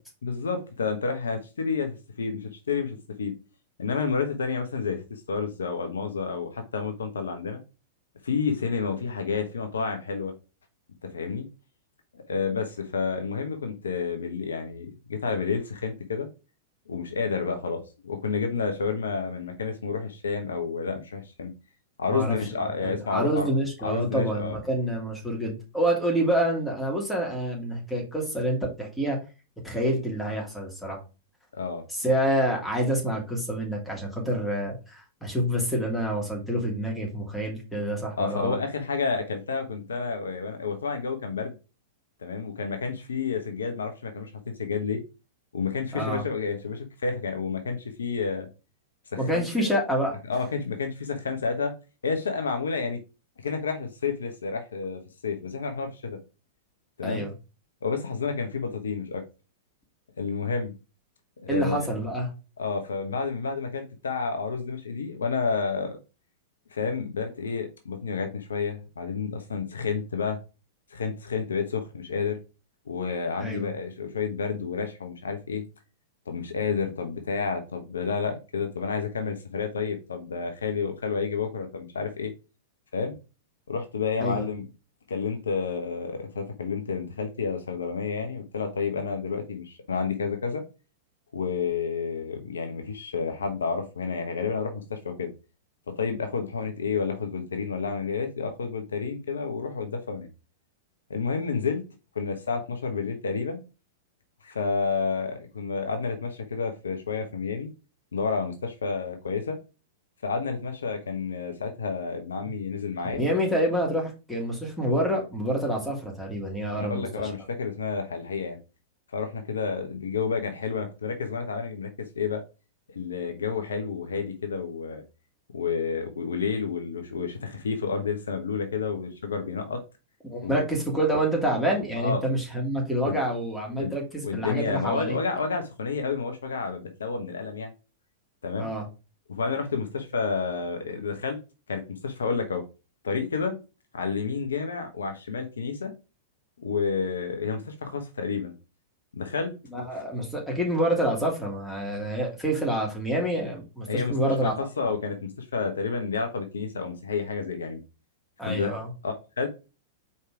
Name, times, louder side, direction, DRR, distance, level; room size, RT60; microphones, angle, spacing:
voice 1, 0.2-3.3 3.8-7.6 8.2-10.3 11.1-11.5 12.1-16.3 16.9-21.5 22.0-23.5 23.8-24.6 31.5-31.8 38.1-41.5 42.2-45.0 45.5-48.5 49.1-49.4 50.3-51.7 52.0-53.0 53.4-56.2 57.0-57.2 57.8-59.2 60.2-60.7 61.4-61.9 62.6-66.0 66.7-70.4 70.9-72.4 72.9-75.6 76.3-82.3 82.9-83.1 83.7-84.6 85.1-90.6 91.3-95.3 96.0-100.3 101.1-101.8 102.1-103.6 104.4-107.7 108.1-109.6 110.2-113.2 116.7-118.6 119.1-122.4 122.9-125.0 125.5-129.8 130.4-130.6 132.0-132.2 133.0-133.2 133.8-133.9 134.2-137.7 138.4-138.7 139.3-141.4 141.7-142.6 143.0-143.5 143.9-145.9 146.6-148.5 149.1-149.5 153.9-154.1 154.4-157.8 158.5-158.7 159.0-159.5, left 5 dB, 75° left, 6 dB, 1.1 m, -30 dB
voice 2, 22.1-29.2 29.6-31.0 31.9-38.6 45.9-46.2 49.2-50.2 57.0-57.3 61.5-62.3 73.4-73.7 84.2-84.4 113.0-117.3 130.2-135.2 138.6-138.9 149.7-154.5 158.4-158.9, right 1 dB, 5° left, -1 dB, 2.8 m, -27 dB
4.9 x 4.2 x 4.9 m, 0.30 s
figure-of-eight pair, 100°, 0 cm